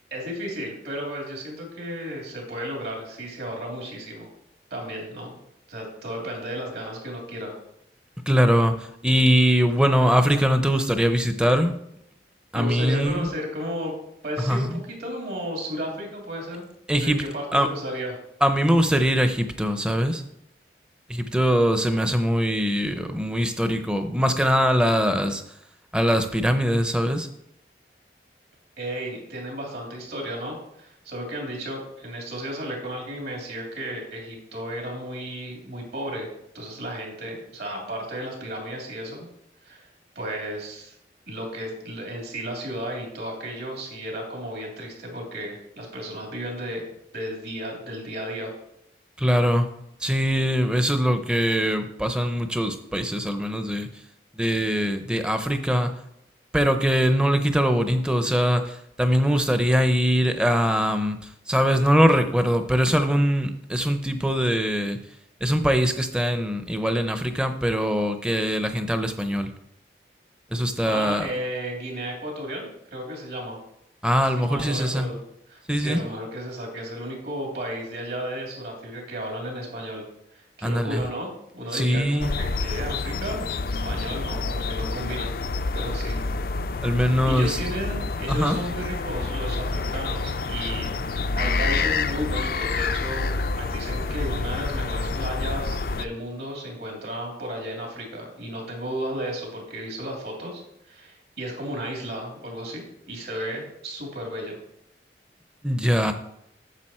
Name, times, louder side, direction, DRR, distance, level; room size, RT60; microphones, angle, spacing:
voice 1, 0.1-4.3 4.7-5.4 5.7-7.6 12.5-13.9 14.2-16.6 17.0-18.2 28.8-36.3 36.5-39.3 39.6-39.9 40.1-40.9 41.3-46.9 47.1-48.5 70.9-73.6 74.4-75.2 75.5-80.0 80.3-85.3 85.7-86.2 87.3-93.3 93.6-100.6 100.9-104.6, equal, 65° right, 0 dB, 2.9 m, -33 dB
voice 2, 8.3-11.7 12.5-13.3 14.4-14.8 16.9-17.2 17.5-17.7 18.4-20.2 21.1-25.4 25.9-27.3 49.2-49.7 50.0-53.9 54.4-55.9 56.5-65.0 65.4-69.5 70.5-71.3 74.0-75.1 75.7-76.0 80.6-81.0 81.7-82.3 86.8-87.6 88.3-88.6 105.6-106.1, equal, 5° right, 7 dB, 0.6 m, -22 dB
sound 1, 82.2-96.1, left 3 dB, 55° left, 0.4 m, -28 dB
9.0 x 6.9 x 4.3 m, 0.78 s
head